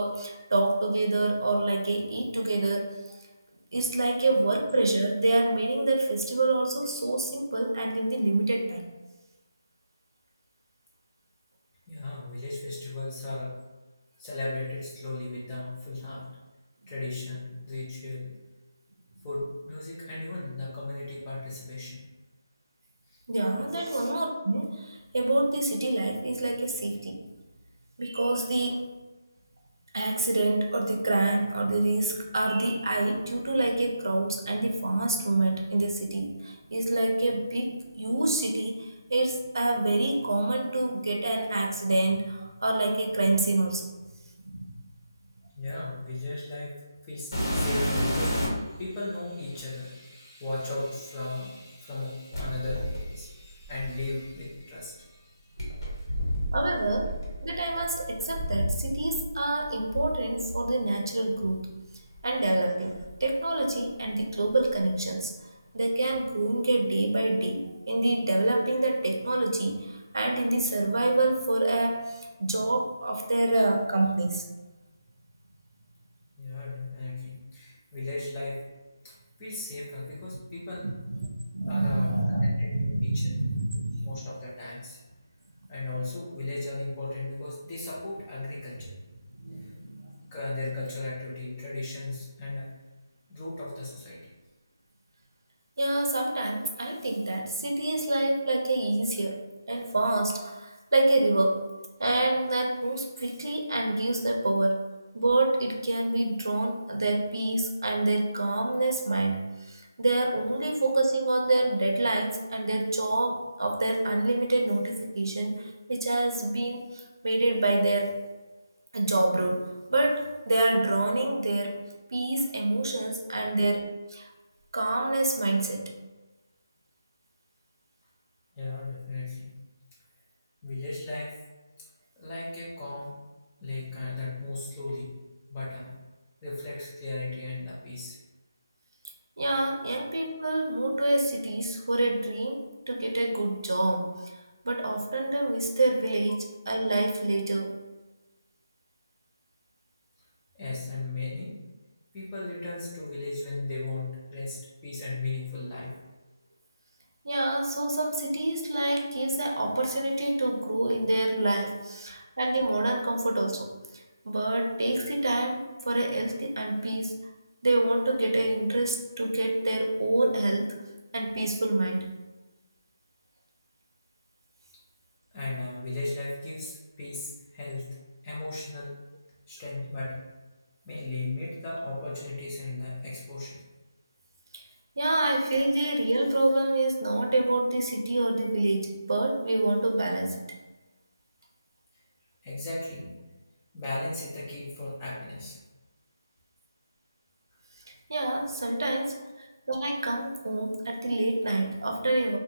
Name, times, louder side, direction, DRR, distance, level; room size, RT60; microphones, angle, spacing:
voice 1, 0.0-2.9 3.7-8.8 23.3-27.2 28.0-28.8 29.9-43.9 44.4-44.7 56.5-57.1 57.4-61.7 62.2-65.3 65.7-74.4 80.8-81.3 81.5-84.1 89.3-90.1 95.8-99.4 99.7-101.6 102.0-104.9 105.1-109.4 109.7-118.2 118.9-121.8 122.1-124.3 124.7-125.9 139.4-144.2 144.6-147.7 157.2-163.7 164.2-167.1 167.6-170.7 171.1-172.2 184.5-184.6 185.0-190.5 198.1-199.1 199.7-202.4, right 2 dB, 65° right, 2 dB, 0.6 m, -27 dB
voice 2, 11.9-13.6 14.2-16.3 16.9-18.3 19.2-22.0 23.1-23.2 23.7-23.8 28.6-28.7 45.5-46.7 47.0-55.9 76.4-78.6 79.0-80.9 81.7-83.3 84.0-85.0 85.7-88.9 89.6-89.7 90.3-92.6 93.3-94.2 123.4-123.5 125.6-125.7 128.5-129.5 130.6-131.4 132.2-133.1 133.6-135.1 135.5-135.9 136.4-138.2 150.5-151.5 152.1-155.9 175.3-178.0 178.2-178.9 179.5-180.2 180.8-183.6 192.4-193.1 193.7-195.6 198.7-198.9, left 2 dB, 15° left, -6 dB, 0.5 m, -36 dB
sound 1, 47.3-48.7 49.6-49.7 52.3-54.4 55.6-59.3 59.6-60.6 61.4-61.5 62.1-62.2 62.9-64.0 64.3-64.8 66.1-66.2, equal, 75° left, 1.1 m, -31 dB
2.5 x 2.2 x 2.7 m, 1.1 s
figure-of-eight pair, 175°, 2 cm